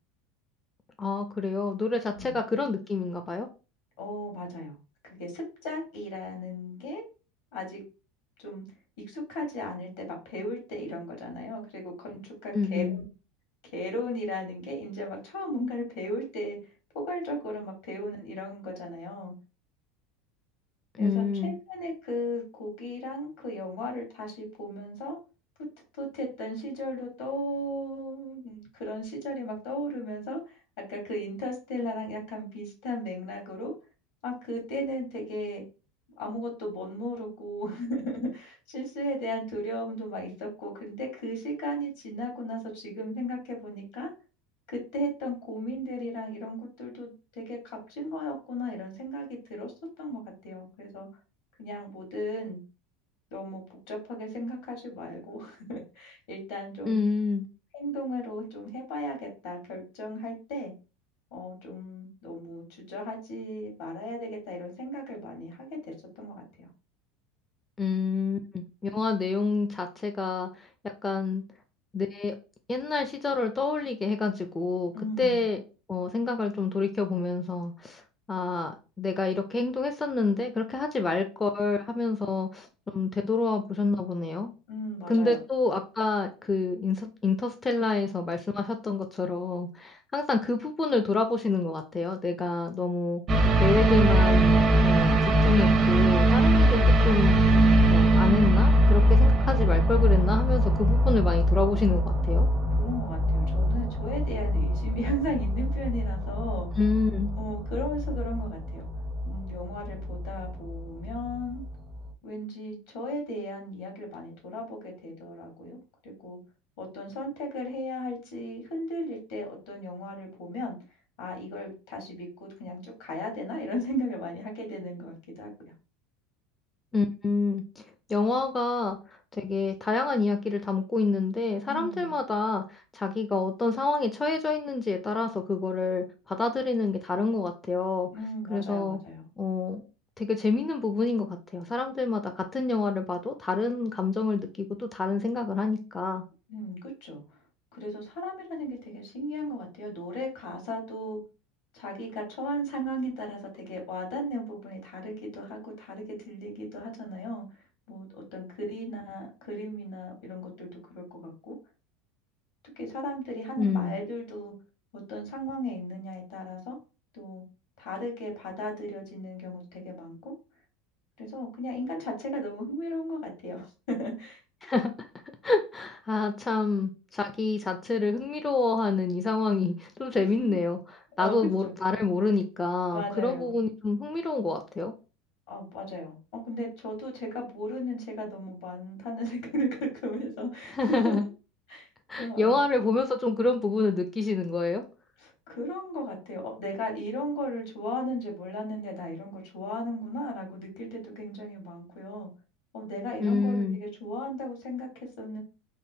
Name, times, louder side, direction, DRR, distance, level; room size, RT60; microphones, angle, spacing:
voice 1, 1.0-3.5 12.5-13.0 20.9-21.6 56.9-57.4 67.8-70.7 71.0-71.4 71.9-72.3 72.7-74.9 75.2-75.6 75.9-78.0 78.3-82.7 82.9-84.5 85.1-93.2 93.6-97.4 97.9-102.5 106.8-107.3 126.9-127.8 128.1-138.1 138.5-139.0 139.4-139.8 140.2-146.2 163.6-164.0 174.6-174.9 175.4-184.9 190.7-191.2 192.1-194.8 203.2-203.8, left 4 dB, 20° left, 5 dB, 0.5 m, -28 dB
voice 2, 4.0-4.8 5.2-7.0 7.5-7.8 8.4-8.6 9.1-13.0 13.7-16.6 16.9-19.3 21.0-25.2 26.0-30.4 30.8-33.7 34.2-35.6 36.2-44.1 44.7-51.1 51.6-52.6 53.3-57.0 57.7-60.7 61.3-66.7 74.9-75.4 84.7-85.4 102.7-106.7 107.4-108.9 109.2-111.6 112.2-116.4 116.8-120.7 121.2-125.5 131.7-132.1 138.1-139.3 146.5-147.2 147.7-151.2 151.7-157.4 157.9-161.5 162.8-164.5 164.9-166.8 167.1-167.4 167.8-170.3 171.2-174.4 180.3-180.5 181.2-181.7 182.9-183.6 185.5-191.2 191.7-191.9 192.2-192.6 195.2-202.3 202.7-204.9 205.2-205.4, equal, 70° left, 2 dB, 1.4 m, -36 dB
sound 1, 93.3-111.7 112.0-112.1, right 1 dB, 40° right, 0.6 m, -22 dB
3.5 x 2.0 x 2.6 m, 0.32 s
hypercardioid pair, 90°, 0 cm